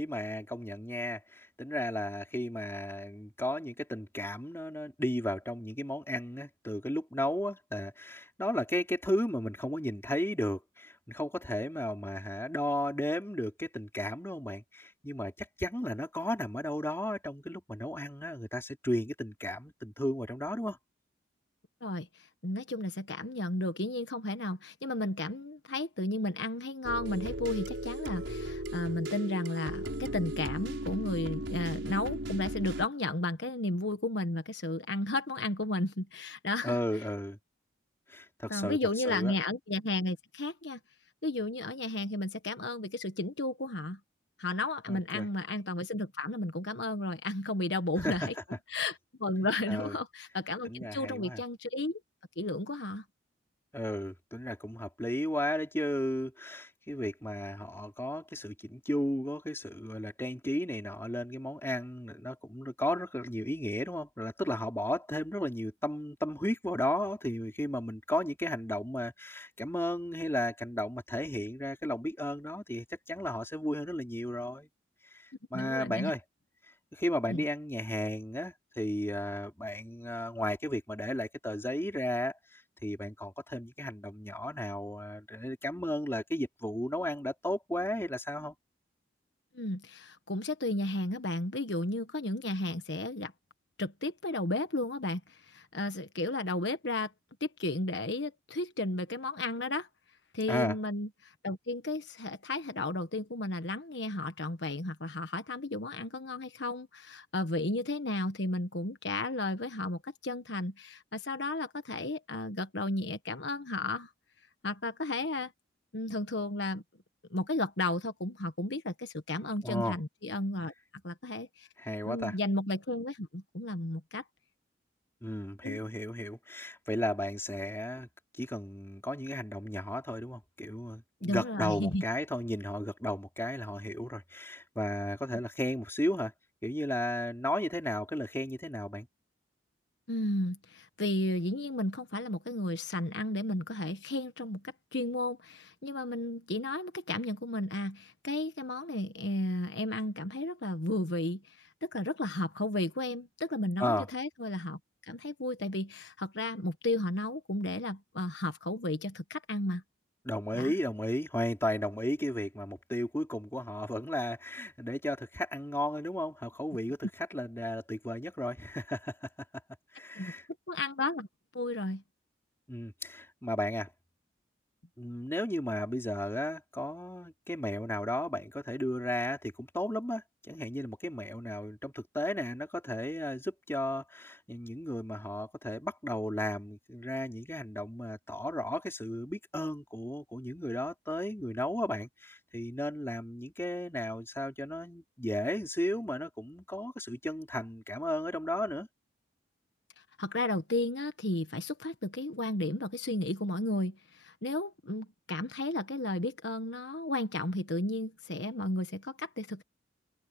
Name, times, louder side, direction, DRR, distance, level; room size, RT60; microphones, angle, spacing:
voice 1, 0.0-20.8 36.6-37.4 38.1-38.8 39.0-39.3 44.9-45.3 48.0-48.3 49.7-49.9 50.6-51.4 53.7-74.7 75.1-76.2 76.9-88.5 100.5-100.8 119.6-120.0 121.8-122.3 125.2-128.1 128.4-136.3 136.6-139.1 153.8-154.1 160.2-169.3 169.9-170.5 172.7-173.9 175.0-198.9, left 1 dB, 15° left, 4.7 m, -34 dB
voice 2, 21.8-36.8 38.5-40.8 41.2-44.0 44.4-48.3 48.7-52.0 52.4-53.0 75.5-76.1 77.3-77.4 89.5-93.3 93.8-97.1 97.4-99.9 100.3-114.1 114.6-115.5 115.9-116.8 117.3-120.7 121.0-121.7 122.0-124.2 125.6-125.8 131.2-132.0 140.1-154.8 155.1-159.8 160.5-160.7 170.1-170.3 170.7-171.3 171.5-172.0 200.2-209.6, left 2 dB, 65° left, 1.5 m, -33 dB
sound 1, 26.8-32.9, right 1 dB, 80° right, 4.9 m, -37 dB
open air
head